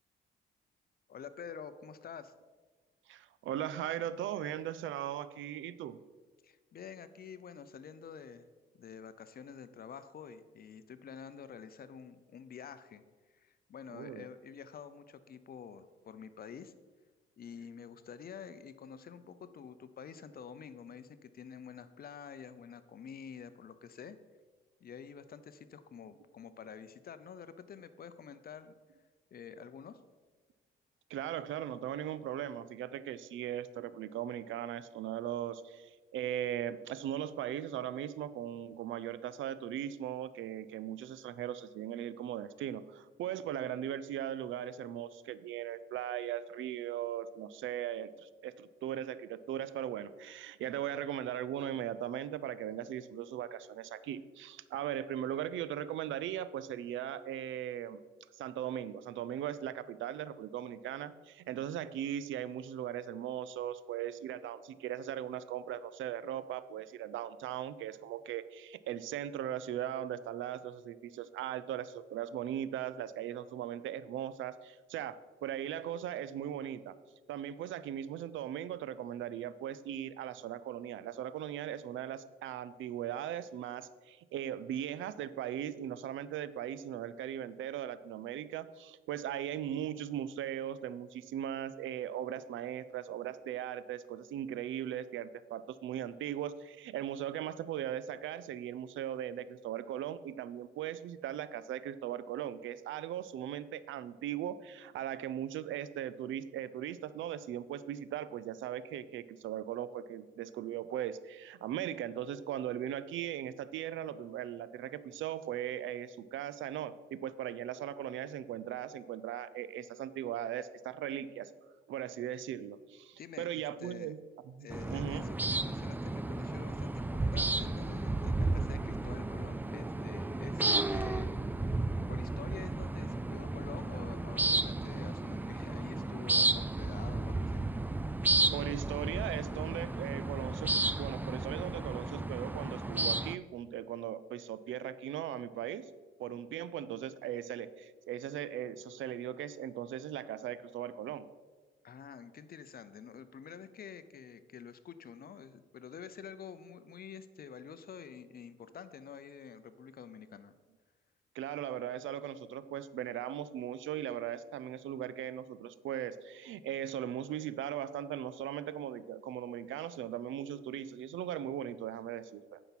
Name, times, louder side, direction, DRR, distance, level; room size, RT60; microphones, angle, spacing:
voice 1, 1.1-2.3 6.4-8.5 8.7-13.0 13.3-16.7 17.4-24.2 24.8-28.7 29.3-30.0 123.2-124.1 124.6-131.5 132.1-137.6 151.8-160.5, left 7 dB, 50° left, 13 dB, 0.7 m, -48 dB
voice 2, 3.1-6.0 13.9-14.3 31.1-58.0 58.3-77.0 77.3-121.5 121.9-124.2 124.5-125.3 138.5-145.9 146.2-151.3 161.3-172.6, right 11 dB, 75° right, 16 dB, 0.5 m, -38 dB
sound 1, 124.7-143.3, right 2 dB, 10° right, 0.4 m, -33 dB
9.1 x 6.0 x 5.9 m, 1.4 s
cardioid pair, 90°, 20 cm